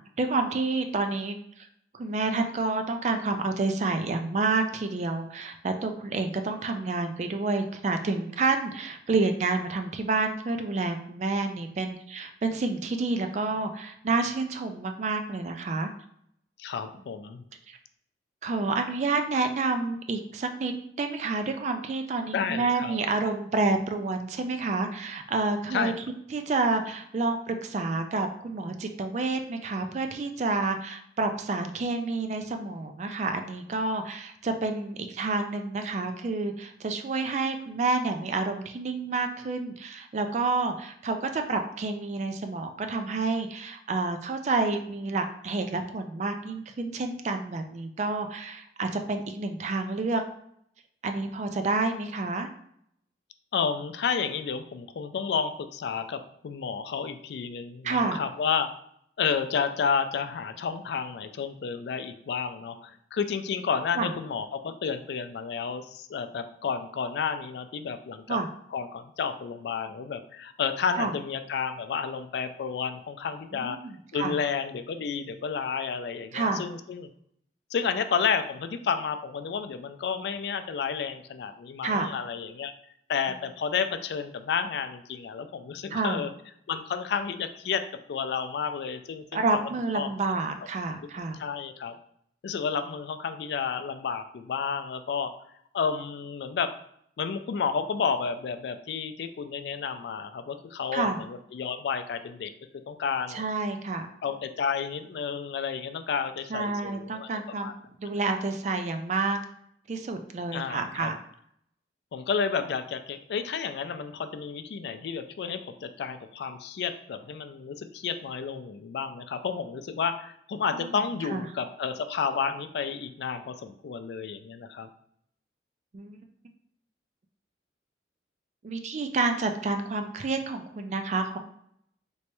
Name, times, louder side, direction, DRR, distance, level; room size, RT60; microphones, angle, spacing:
voice 1, 0.2-1.7 1.9-15.9 17.7-17.8 18.4-20.7 21.0-25.9 26.3-50.2 51.0-52.5 57.8-58.2 64.0-64.1 68.3-68.5 71.0-71.1 73.5-74.4 76.3-76.6 81.8-82.1 85.9-86.3 89.3-91.4 100.9-101.2 103.3-104.1 106.5-107.7 108.0-109.4 109.9-111.2 120.7-120.9 121.3-121.4 125.9-126.2 128.6-131.4, right 3 dB, 40° right, 6 dB, 0.3 m, -29 dB
voice 2, 16.6-17.4 22.3-23.0 25.7-25.9 53.5-58.7 59.2-68.4 68.7-73.8 74.1-77.1 77.7-82.7 83.1-86.3 86.7-87.8 88.1-89.7 89.9-90.1 91.3-92.0 92.4-95.3 95.7-96.7 97.2-102.5 102.9-103.4 104.2-107.3 107.6-107.7 110.5-111.1 112.1-124.9, left 6 dB, 70° left, 9 dB, 0.3 m, -31 dB
3.3 x 3.1 x 2.9 m, 0.68 s
head